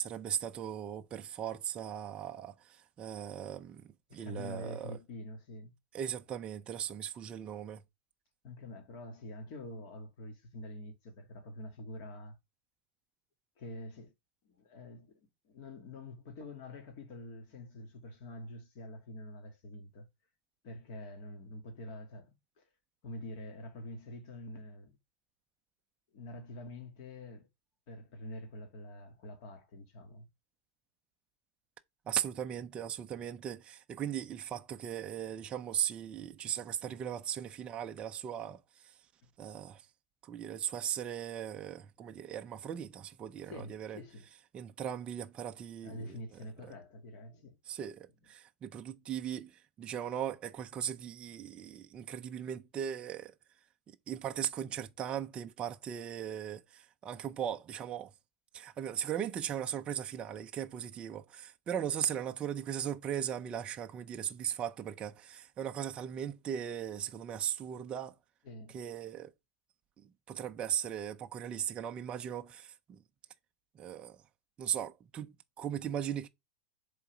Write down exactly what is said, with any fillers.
Sarebbe stato per forza ehm, Cardinale il... Filippino, sì. Esattamente, adesso mi sfugge il nome. Anche a me, però sì, anche io avevo avevo previsto fin dall'inizio perché era proprio una figura che sì, eh, non, non potevo, non avrei capito il senso del suo personaggio se alla fine non avesse vinto, perché non, non poteva, cioè, come dire, era proprio inserito in, narrativamente per prendere quella, quella, quella parte, diciamo. Assolutamente, assolutamente. E quindi il fatto che, eh, diciamo, si, ci sia questa rivelazione finale della sua, eh, come dire, il suo essere, eh, come dire, ermafrodita, si può dire, no? Di Sì, sì, avere sì, entrambi gli è la apparati, definizione eh, corretta, direi, sì. sì, riproduttivi, diciamo, no? È qualcosa di incredibilmente, in parte sconcertante, in parte anche un po', diciamo. Allora, sicuramente c'è una sorpresa finale, il che è positivo, però non so se la natura di questa sorpresa mi lascia, come dire, soddisfatto perché è una cosa talmente, secondo me, assurda Sì. che potrebbe essere poco realistica, no? Mi immagino, eh, non so, tu come ti immagini?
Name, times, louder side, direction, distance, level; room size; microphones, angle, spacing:
voice 1, 0.0-5.0 5.9-7.8 32.1-39.0 39.4-39.9 40.2-44.0 44.5-46.4 47.7-53.3 53.9-58.1 58.5-68.1 68.7-69.3 70.0-73.0 73.7-74.2 74.6-76.3, right 9 dB, 15° right, 0.4 m, -38 dB
voice 2, 4.1-5.7 8.4-12.4 13.6-14.1 14.4-15.2 15.4-20.1 20.6-22.6 23.0-25.0 26.1-27.5 27.9-30.3 39.2-39.3 43.5-44.3 45.8-47.6 68.4-68.8, left 1 dB, 40° left, 2.1 m, -46 dB
7.2 x 3.9 x 4.9 m
supercardioid pair, 175°, 6 cm